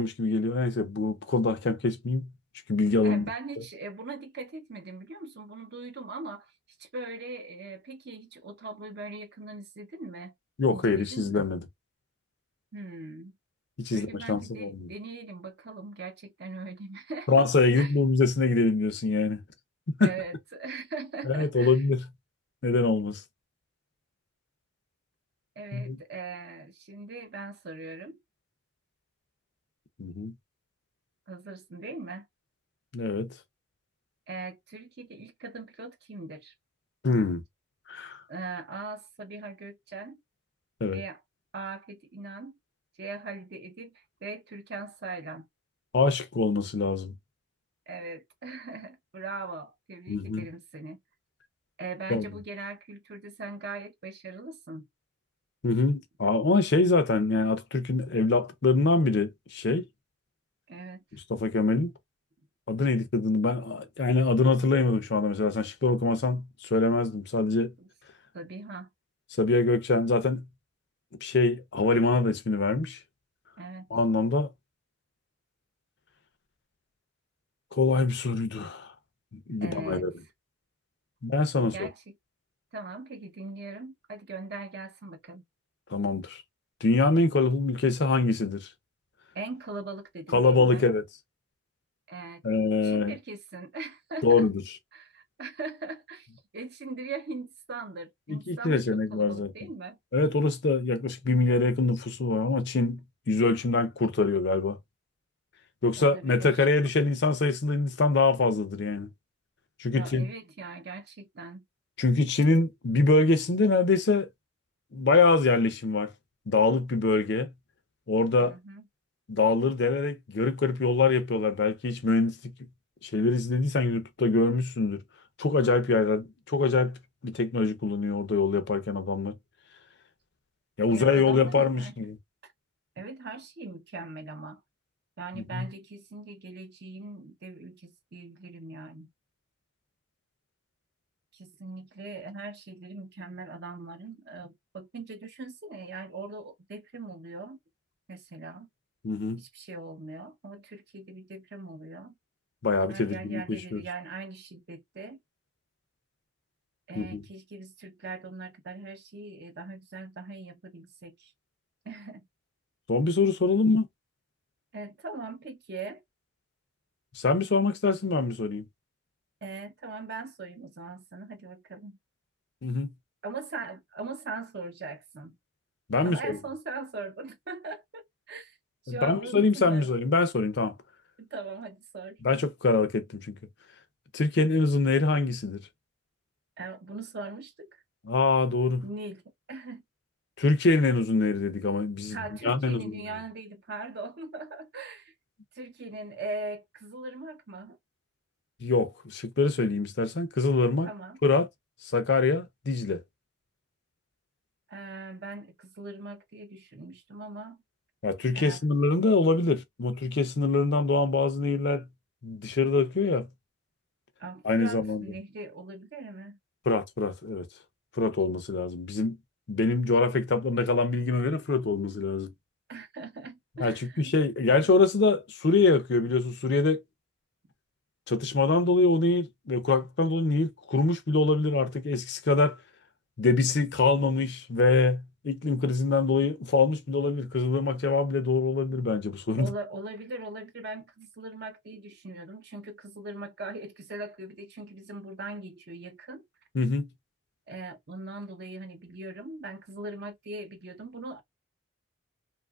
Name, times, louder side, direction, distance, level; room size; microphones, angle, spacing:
voice 1, 0.0-2.3 2.7-3.3 10.6-11.6 13.8-14.9 17.3-19.4 20.0-20.1 21.3-22.0 22.6-23.2 25.7-26.0 30.0-30.3 32.9-33.3 37.0-37.4 37.9-38.2 40.8-41.0 45.9-47.1 50.1-50.5 52.1-52.3 55.6-59.8 61.3-61.9 62.7-67.7 69.4-70.4 71.2-73.0 73.9-74.5 77.7-78.9 79.3-80.1 81.2-81.9 85.9-86.4 86.8-88.7 90.3-91.0 92.4-93.1 94.2-94.6 98.3-99.5 100.1-103.0 103.3-104.8 105.8-109.1 109.8-110.3 112.0-114.3 114.9-116.1 116.5-117.5 118.1-118.5 119.3-122.3 123.0-125.0 125.4-127.0 127.2-129.3 130.8-132.2 135.5-135.7 149.0-149.4 152.6-153.8 157.0-157.2 162.9-163.9 167.2-168.6 172.6-172.9 175.9-176.4 178.9-180.7 182.2-183.4 184.1-185.6 188.0-188.8 190.4-192.2 192.4-192.9 198.6-200.9 201.2-201.5 201.9-203.0 208.0-211.9 212.2-213.3 214.4-215.1 216.7-217.5 218.0-219.2 219.5-222.3 223.6-226.8 228.1-232.5 233.2-239.5 246.5-246.9, left 3 dB, 55° left, 0.5 m, -24 dB
voice 2, 3.0-6.5 6.8-10.3 10.7-11.5 12.7-13.3 13.9-17.4 17.8-17.9 20.0-21.8 25.6-28.2 31.3-32.3 34.3-36.5 38.3-40.2 40.9-41.2 41.5-42.6 43.0-45.5 47.9-51.0 51.8-54.8 60.7-61.0 67.8-67.9 68.3-68.9 73.6-73.9 79.6-80.1 81.6-82.0 82.7-85.4 89.3-90.9 92.1-92.4 92.8-94.4 94.9-96.3 96.5-100.0 106.0-106.6 109.9-111.6 118.4-118.8 130.9-131.9 132.4-132.5 133.0-134.6 135.2-139.1 141.3-147.6 148.1-148.7 149.4-152.1 152.9-155.2 156.9-161.3 161.9-162.3 164.7-166.0 169.4-172.0 173.2-175.3 176.0-178.6 178.8-179.9 181.2-182.2 186.6-187.8 188.8-189.2 189.5-189.8 192.1-195.1 195.5-197.8 200.8-201.2 204.7-207.6 208.3-208.6 214.2-216.4 222.7-224.1 224.5-224.9 239.4-246.2 247.5-251.2, right 3 dB, 55° right, 0.6 m, -40 dB
2.8 x 2.5 x 2.3 m
head